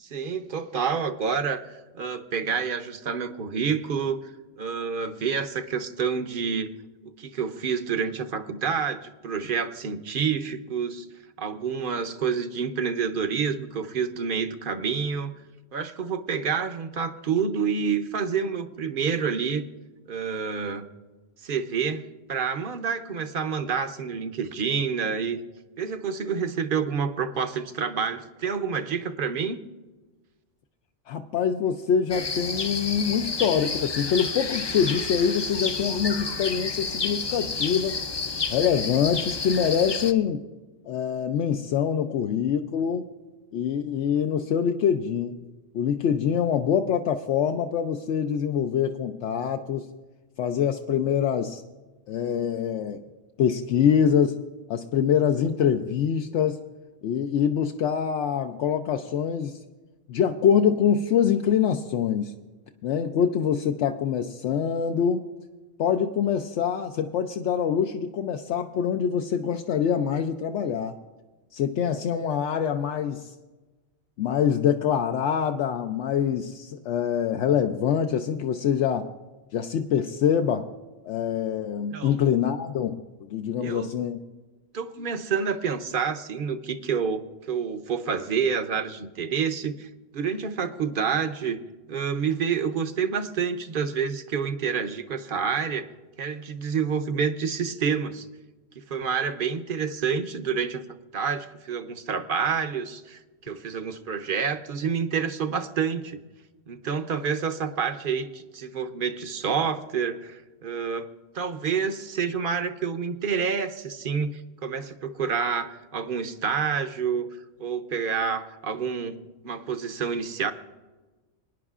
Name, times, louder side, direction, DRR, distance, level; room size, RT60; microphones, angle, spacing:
voice 1, 0.0-4.3 4.6-6.7 7.2-11.1 11.4-15.3 15.7-19.6 20.1-20.8 21.4-22.0 22.3-25.4 25.8-29.6 81.9-82.2 83.6-83.9 84.7-91.6 91.9-95.9 96.2-98.2 98.9-100.8 101.1-106.2 106.7-111.1 111.3-117.3 117.6-119.2 119.4-120.5, right 6 dB, 55° right, 9 dB, 0.8 m, -28 dB
voice 2, 31.1-38.0 38.5-40.4 40.9-43.1 43.5-45.4 45.7-49.9 50.4-51.6 52.1-53.0 53.4-54.4 54.7-56.6 57.0-59.6 60.1-62.3 62.8-65.3 65.8-71.0 71.5-73.3 74.2-79.1 79.5-80.7 81.1-83.0 83.3-84.2, left 8 dB, 80° left, 5 dB, 0.9 m, -25 dB
sound 1, 32.1-40.1, left 4 dB, 35° left, 0.4 m, -30 dB
23.0 x 10.0 x 2.4 m, 1.2 s
omnidirectional pair, 1.2 m